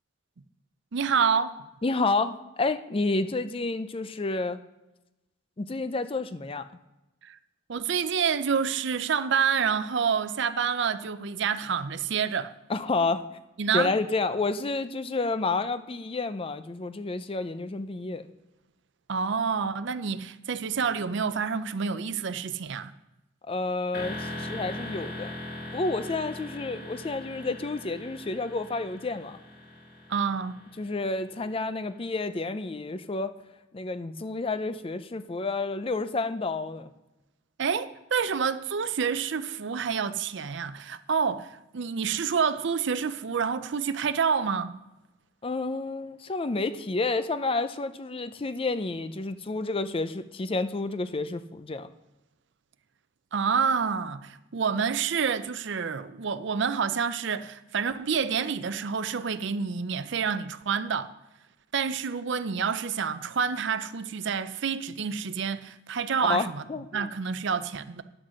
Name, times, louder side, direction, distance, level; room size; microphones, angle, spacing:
voice 1, 0.9-1.6 7.2-7.4 7.7-12.5 13.6-13.9 19.1-22.9 30.1-30.6 37.6-44.8 53.3-61.1 61.7-66.6 66.9-68.0, right 6 dB, 65° right, 0.5 m, -28 dB
voice 2, 1.8-4.6 5.6-6.7 12.7-13.3 13.7-18.2 23.5-25.3 25.7-29.4 30.8-33.3 33.7-36.9 45.4-51.9 66.2-67.1, left 3 dB, 30° left, 0.5 m, -30 dB
sound 1, 23.9-31.7, left 1 dB, 55° left, 2.3 m, -40 dB
9.8 x 6.2 x 6.4 m
head